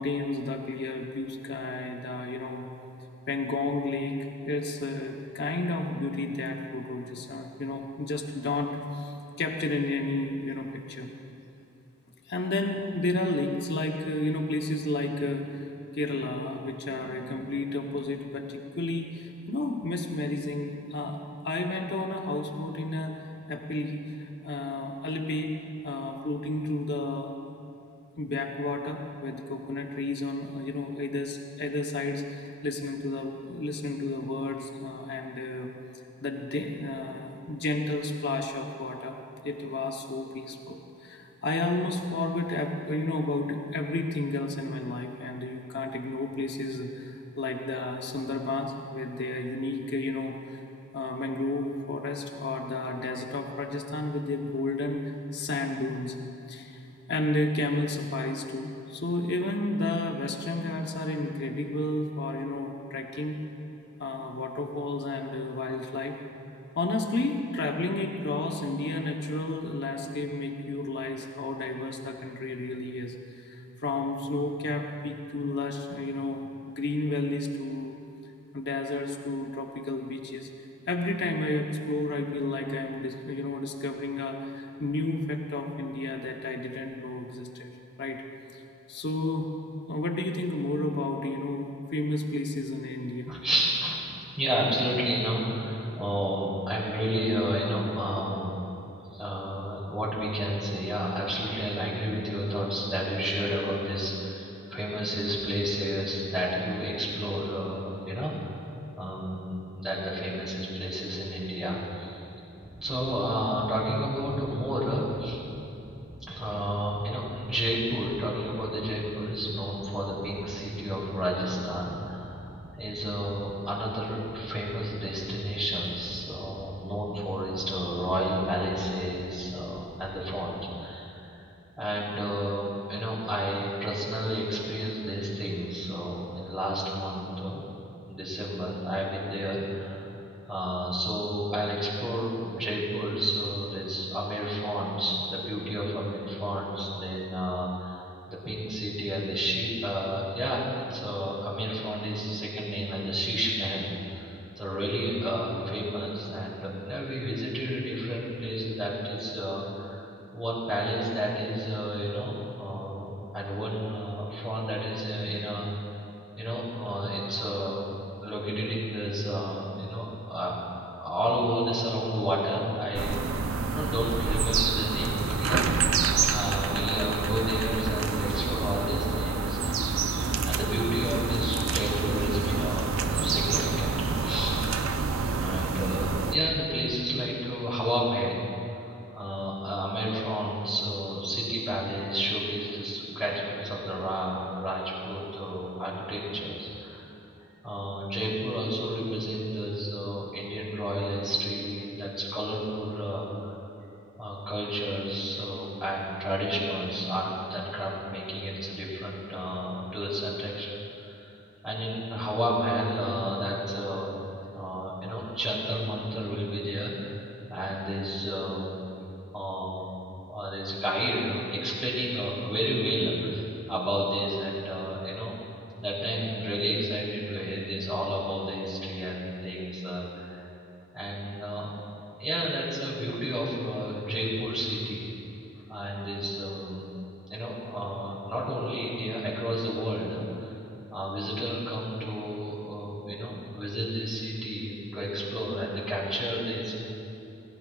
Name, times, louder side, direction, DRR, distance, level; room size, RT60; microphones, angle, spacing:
voice 1, 0.0-2.7 3.3-4.1 4.4-11.1 12.3-15.7 15.9-21.2 21.4-23.2 23.5-25.5 25.8-27.3 28.2-35.7 36.2-39.2 39.4-50.6 50.9-56.2 56.5-56.8 57.1-63.4 64.0-66.2 66.8-77.9 78.5-80.5 80.9-87.7 88.0-88.2 88.5-88.6 88.9-89.5 89.9-93.3, left 2 dB, 55° left, 3 dB, 0.8 m, -32 dB
voice 2, 93.3-93.9 94.3-98.5 99.1-108.6 109.0-112.2 112.8-115.4 116.3-131.3 131.8-137.7 138.1-140.1 140.5-148.0 148.3-160.1 160.3-165.9 166.4-167.8 168.2-170.6 171.0-184.6 185.3-197.1 197.6-203.6 204.2-211.3 211.6-214.2 214.5-218.9 219.3-219.9 220.2-225.3 225.8-230.5 230.9-231.7 232.2-235.1 235.7-236.9 237.3-240.6 240.9-246.7, equal, 5° right, -8 dB, 3.1 m, -31 dB
sound 1, 112.6-130.8, right 1 dB, 20° right, 0.8 m, -47 dB
sound 2, 172.9-186.4, right 4 dB, 70° right, 0.6 m, -28 dB
19.0 x 16.0 x 2.4 m, 2.8 s
head